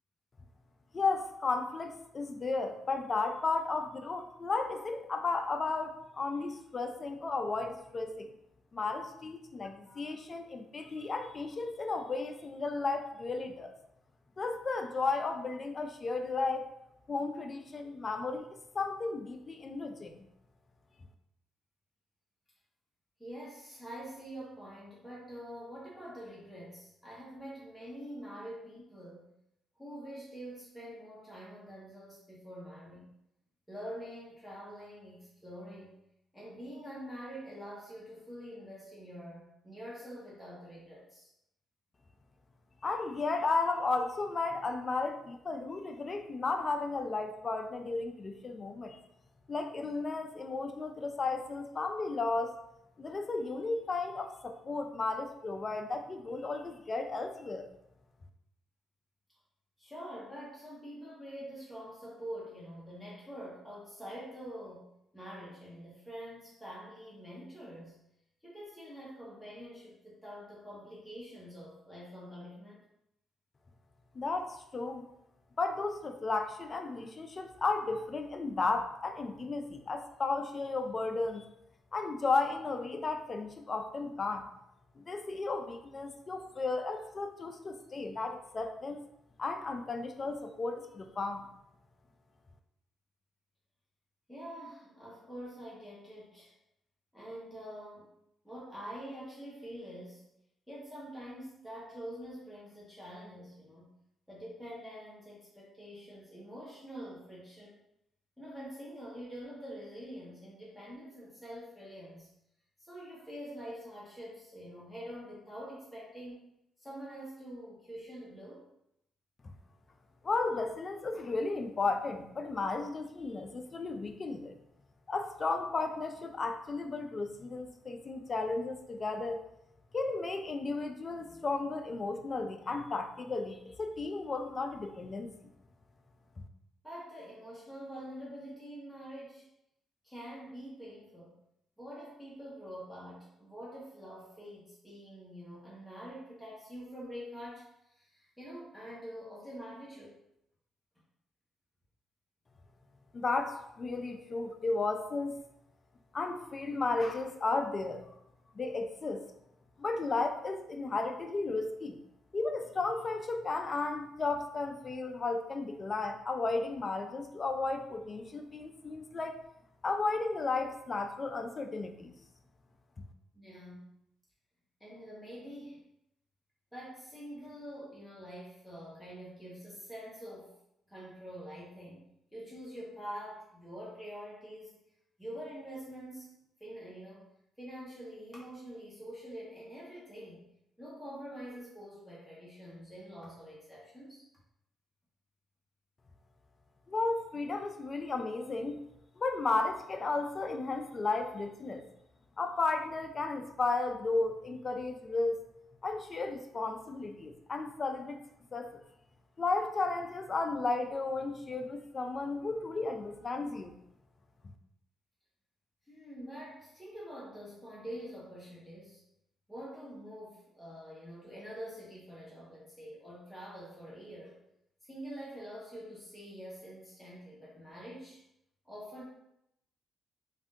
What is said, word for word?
Yes, conflicts is there, but that part of growth, life isn't about, about only stressing or avoid stressing. Marriage teaches negotiation, empathy, and patience in a way single life really does. Plus, the joy of building a shared life, home tradition, memory is something deeply enriching. Yes, I see your point, but uh, what about the regrets? I have met many married people who wish they would spend more time on themselves before marrying. Learning, traveling, exploring, and being unmarried allows you to fully invest in your in yourself without the regrets. And yet, I have also met unmarried people who regret not having a life partner during crucial moments like illness, emotional crises, family loss. There is a unique kind of support marriage provides that we don't always get elsewhere. Sure, but some people create the strong support, you know, the network outside the marriage. I mean, the friends, family, mentors. You can still have companionship without the complications of lifelong commitment. That's true. But those reflection and relationships are different in depth and intimacy as spouse share your burdens and joy in a way that friendship often can't. They see your weakness, your fear, and still choose to stay. That acceptance and unconditional support is profound. Yeah, of course, I get it. And um, what I actually feel is, yet sometimes that closeness brings the challenges, you know, the dependence, expectations, emotional friction. You know, when single, you develop the resilience, independence, and self reliance. So you face life's hardships, you know, head on without expecting someone else to cushion the blow. While resilience is really important, but marriage doesn't necessarily weaken it. A strong partnership actually builds resilience, facing challenges together can make individuals stronger emotionally and practically. It's a teamwork, not a dependency. But the emotional vulnerability in marriage can be painful. What if people grow apart? What if love fades? Being, you know, unmarried protects you from breakage, you know, and uh, of the magnitude. That's really true. Divorces and failed marriages are there. They exist. But life is inherently risky. Even a strong friendship can end, jobs can fail, health can decline. Avoiding marriages to avoid potential pain seems like avoiding life's natural uncertainties. Yeah, and uh, maybe, but single, you know, life uh, kind of gives a sense of control. I think you choose your path, your priorities, your investments, fin- you know, financially, emotionally, socially, and, and everything. No compromises forced by traditions, in-laws, or exceptions. Well, freedom is really amazing, but marriage can also enhance life richness. A partner can inspire growth, encourage risk, and share responsibilities and celebrate successes. Life challenges are lighter when shared with someone who truly understands you. Hmm, but think about the spontaneous opportunities. Want to move, uh, you know, to another city for a job, let's say, or travel for a year. Single life allows you to say yes instantly, but marriage often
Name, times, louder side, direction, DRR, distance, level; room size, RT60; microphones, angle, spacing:
voice 1, 0.9-8.3 8.7-13.7 14.4-16.6 17.1-18.4 18.7-20.2 42.8-49.0 49.5-52.5 53.0-57.7 74.1-75.0 75.6-81.5 81.9-84.5 85.0-89.0 89.4-91.5 120.2-124.6 125.1-129.4 129.9-135.5 136.4-136.5 153.1-155.4 156.1-158.1 158.5-159.2 159.8-162.0 162.3-169.4 169.8-172.1 196.9-198.8 199.2-201.8 202.4-205.4 205.8-208.2 208.5-208.8 209.4-213.7, left 3 dB, 35° left, 6 dB, 0.4 m, -34 dB
voice 2, 23.2-29.3 29.8-33.1 33.7-35.9 36.3-41.3 59.8-64.9 65.1-68.0 68.4-72.8 94.3-96.5 97.1-98.2 98.4-100.2 100.7-103.9 104.3-107.8 108.4-112.3 112.8-116.5 116.8-118.6 136.8-139.5 140.0-141.3 141.8-150.2 173.3-173.8 174.8-175.9 176.7-180.5 180.9-182.0 182.3-184.8 185.2-186.3 186.6-187.3 187.6-190.4 190.8-194.2 215.9-219.0 219.5-224.4 224.8-228.2 228.6-229.0, equal, ahead, -8 dB, 1.1 m, -46 dB
3.4 x 2.6 x 2.5 m, 0.80 s
cardioid pair, 90°, 0 cm